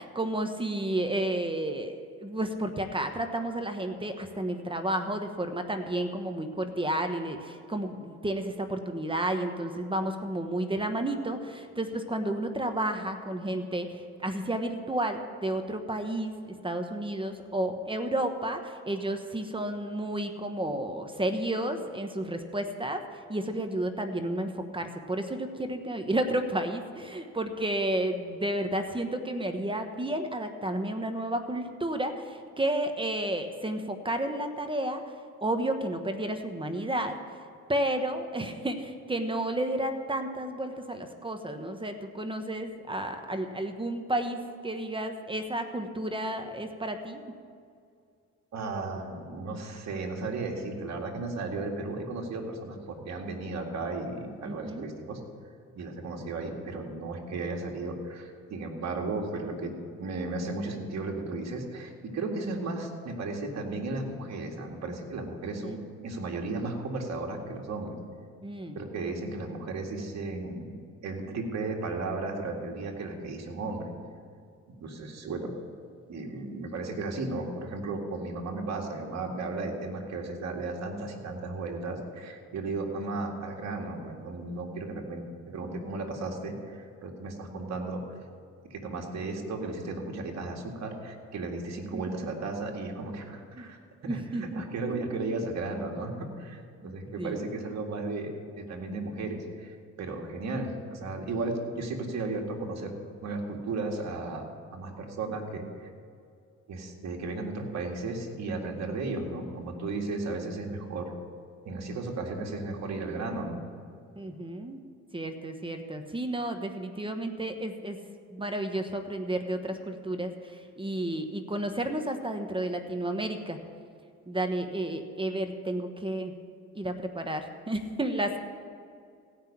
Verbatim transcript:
Como si, eh, pues porque acá tratamos a la gente hasta en el trabajo de forma también como muy cordial y le- como tienes esta oportunidad y entonces vamos como muy de la manito. Entonces, pues cuando uno trabaja con gente, así sea virtual, de otro país, Estados Unidos o Europa, ellos sí son muy como serios en sus respuestas y eso le ayuda también a uno a enfocarse. Por eso yo quiero irme a vivir a otro país porque de verdad siento que me haría bien adaptarme a una nueva cultura que eh, se enfocara en la tarea, obvio que no perdiera su humanidad, pero que no le dieran tantas vueltas a las cosas, no sé, ¿tú conoces a, a algún país que digas esa cultura es para ti? Ah, no sé, no sabría decirte. La verdad que no salió del Perú. He conocido personas porque han venido acá y a lugares Ujú. turísticos y las he conocido ahí, pero no es que haya salido. Sin embargo, pues lo que me, me hace mucho sentido lo que tú dices. Y creo que eso es más, me parece también en las mujeres. ¿Ah? Me parece que las mujeres son Mm, en su mayoría más conversadoras que los hombres. Creo mm, que dicen que las mujeres dicen el triple de palabras durante el día que las que dice un hombre. Entonces, bueno, y me parece que es así, ¿no? Por ejemplo, con mi mamá me pasa, mi mamá me habla de temas que a veces da- le da tantas y tantas vueltas. Y yo le digo, mamá, al grano, pues no, no quiero que me cuente. Te pregunté cómo la pasaste, pero tú me estás contando que tomaste esto, que le hiciste dos cucharitas de azúcar, que le diste cinco vueltas a la taza y es como que, ¿a qué hora, a qué hora llegas al grano, no? Entonces, me parece que sí. es algo más de, de también de mujeres, pero genial. O sea, igual es- yo siempre estoy abierto a conocer nuevas culturas, a, a más personas que este, que vengan de otros países y aprender de ellos, ¿no? Como tú dices, a veces es mejor, en ciertas ocasiones es mejor ir al grano, ¿no? Ujú. Cierto, es cierto. Sí, no, definitivamente es, es maravilloso aprender de otras culturas y, y conocernos hasta dentro de Latinoamérica. Dale, eh, Ever, tengo que ir a preparar las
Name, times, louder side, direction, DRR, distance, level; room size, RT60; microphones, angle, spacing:
voice 1, 0.0-35.0 35.4-37.2 37.7-47.2 54.5-54.9 65.6-65.8 68.4-68.8 91.9-92.3 93.6-93.7 94.1-94.6 94.9-95.4 96.8-97.4 114.1-114.8 115.1-118.0 118.3-123.6 124.3-126.3 126.7-128.4, right 1 dB, 15° right, 6 dB, 1.1 m, -32 dB
voice 2, 48.5-55.2 55.7-59.7 60.0-68.0 68.8-70.7 71.0-73.9 74.8-75.5 76.1-88.0 88.7-102.9 103.2-104.5 104.7-105.9 106.7-111.1 111.6-113.6, right 3 dB, 60° right, 1 dB, 2.1 m, -35 dB
16.0 x 6.0 x 8.6 m, 2.3 s
cardioid pair, 90°, 30 cm